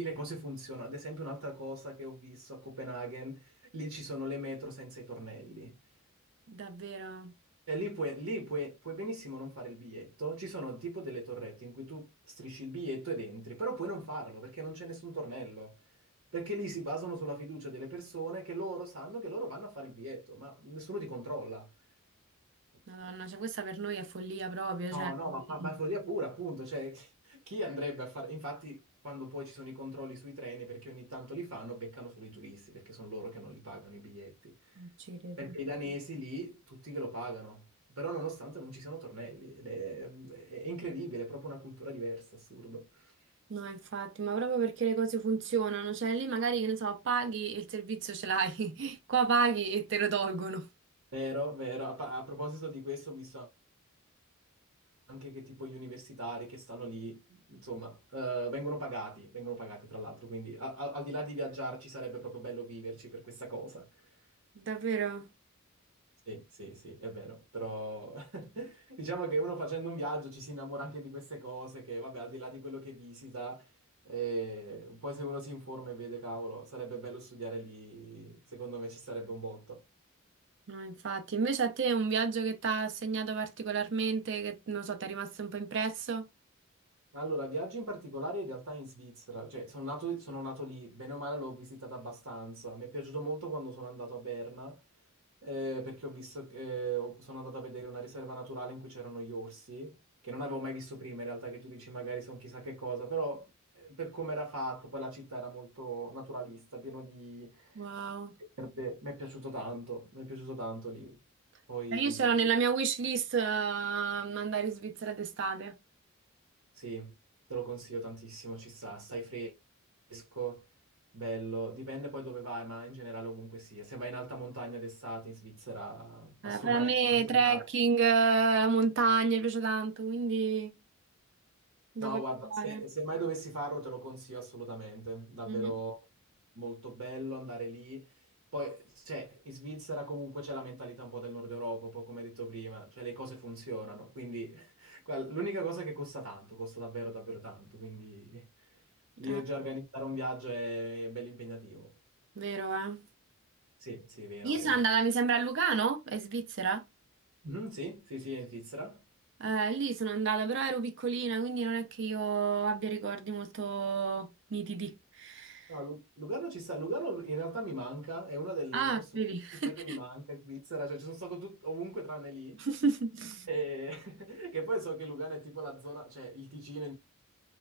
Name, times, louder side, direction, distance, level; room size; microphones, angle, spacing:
voice 1, 0.0-5.8 7.7-15.8 16.3-21.7 24.9-34.5 35.4-37.6 37.9-43.1 51.1-53.5 55.1-63.9 66.3-73.7 74.0-79.8 87.1-94.8 95.4-100.0 100.2-103.5 103.7-107.8 108.6-111.2 111.7-112.4 116.7-117.1 117.5-119.5 120.1-120.6 121.1-127.6 132.0-136.0 136.5-138.1 138.5-148.5 149.2-151.9 153.8-154.8 157.4-159.0 165.7-169.0 169.6-172.6 173.5-176.9, right 2 dB, 90° right, 1.0 m, -39 dB
voice 2, 6.5-7.3 22.9-25.1 25.6-25.7 34.8-35.5 43.5-50.7 64.6-65.3 80.7-86.3 107.7-108.4 111.9-115.8 126.4-130.8 132.0-132.2 132.5-132.9 135.5-135.7 149.3-149.4 152.4-153.0 154.4-156.9 159.4-165.7 168.7-170.0 172.6-173.5, right 5 dB, 60° right, 0.5 m, -31 dB
3.0 x 2.2 x 2.3 m
head